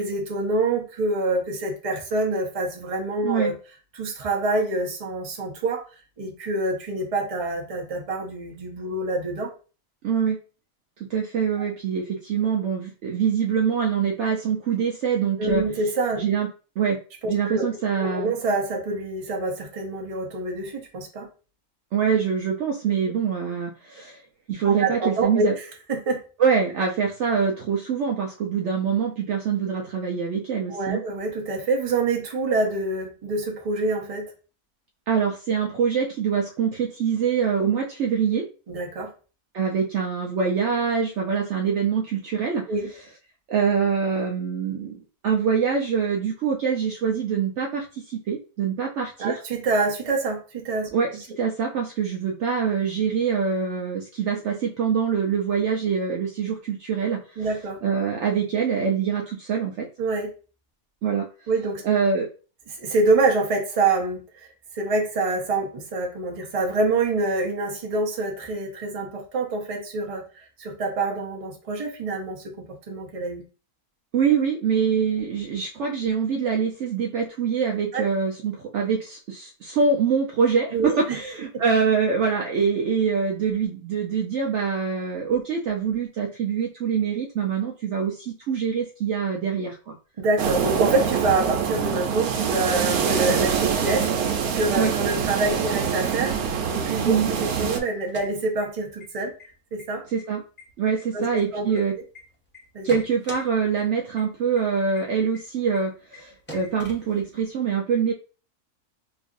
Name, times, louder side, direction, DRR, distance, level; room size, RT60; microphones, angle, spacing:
voice 1, 0.0-3.6 3.9-5.8 6.2-9.5 11.6-11.7 15.4-16.2 17.2-17.6 18.0-21.3 24.8-26.2 30.7-34.3 38.7-39.1 42.7-42.9 49.2-50.9 57.4-57.8 60.0-60.3 61.5-61.8 62.8-64.5 64.7-72.5 72.9-73.4 77.9-78.0 80.7-81.2 90.2-94.1 94.5-99.3 99.7-100.0 101.1-101.3 101.5-101.8 102.7-102.9, right 2 dB, 30° right, 1 dB, 0.7 m, -26 dB
voice 2, 3.2-3.5 10.0-10.4 11.0-15.6 16.2-16.5 16.8-17.0 17.3-18.3 21.9-24.2 24.5-25.5 26.4-31.0 35.1-38.5 39.5-42.7 43.5-44.9 45.2-49.4 50.9-51.1 51.4-57.2 57.8-59.9 61.0-61.3 61.8-62.3 74.1-89.9 94.8-94.9 97.0-97.3 100.1-100.4 100.8-102.0 102.8-108.1, right 6 dB, 65° right, -1 dB, 0.8 m, -24 dB
sound 1, 90.4-97.8, right 7 dB, 90° right, 1.1 m, -25 dB
sound 2, 97.9-99.0 99.4-99.5 99.8-100.2 100.6-102.2 102.5-103.4 103.8-103.9 104.2-104.3 104.6-104.7 105.0-105.1 105.3-105.4 105.7-105.8 106.1-106.2 106.5-107.5, left 1 dB, 10° left, 0.8 m, -40 dB
4.5 x 2.4 x 2.5 m, 0.36 s
omnidirectional pair, 1.5 m